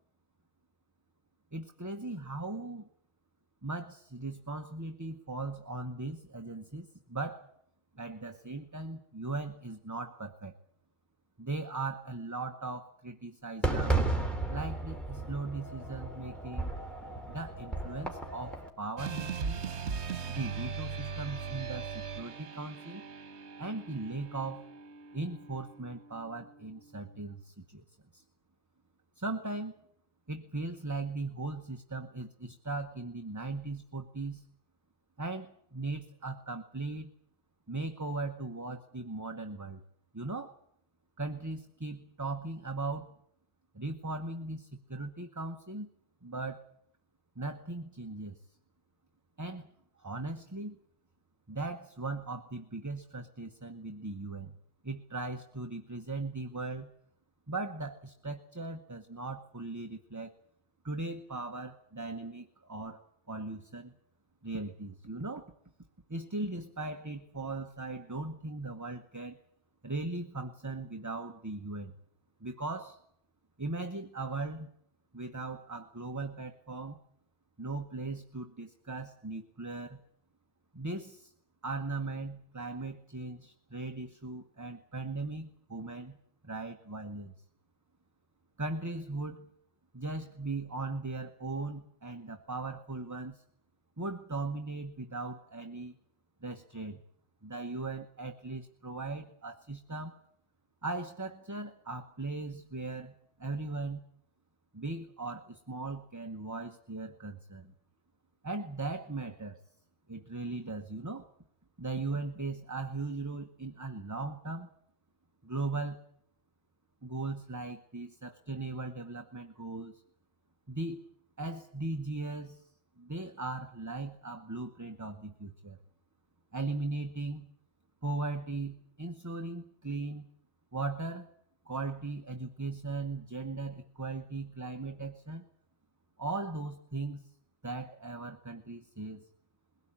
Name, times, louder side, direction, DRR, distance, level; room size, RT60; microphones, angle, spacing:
voice 1, 1.5-2.9 3.6-7.5 7.9-10.5 11.4-14.0 14.5-16.7 17.3-19.7 20.3-23.0 23.6-24.7 25.1-28.2 29.2-29.7 30.3-34.4 35.2-37.1 37.7-39.8 40.1-40.6 41.2-43.2 43.7-45.9 46.2-46.6 47.4-48.4 49.4-49.7 50.0-50.8 51.5-54.5 54.8-56.9 57.5-60.3 60.8-63.9 64.4-65.5 66.1-69.4 69.8-71.9 72.4-73.0 73.6-74.7 75.1-77.0 77.6-80.0 80.7-81.3 81.6-86.2 86.4-87.3 88.6-89.5 89.9-93.4 94.0-95.9 96.4-97.0 97.4-100.2 100.8-104.0 104.7-107.7 108.4-109.6 110.1-111.3 111.8-114.7 115.4-116.0 117.0-120.0 120.7-121.0 121.4-122.7 123.0-125.8 126.5-127.5 128.0-130.2 130.7-131.3 131.7-135.5 136.2-137.3 137.6-139.3, right 3 dB, 15° right, 6 dB, 0.9 m, -38 dB
Fireworks, 13.6-18.7, right 2 dB, ahead, 3.6 m, -34 dB
sound 1, 19.0-27.3, right 5 dB, 85° right, 1.4 m, -40 dB
22.0 x 17.5 x 8.7 m, 0.70 s
omnidirectional pair, 1.1 m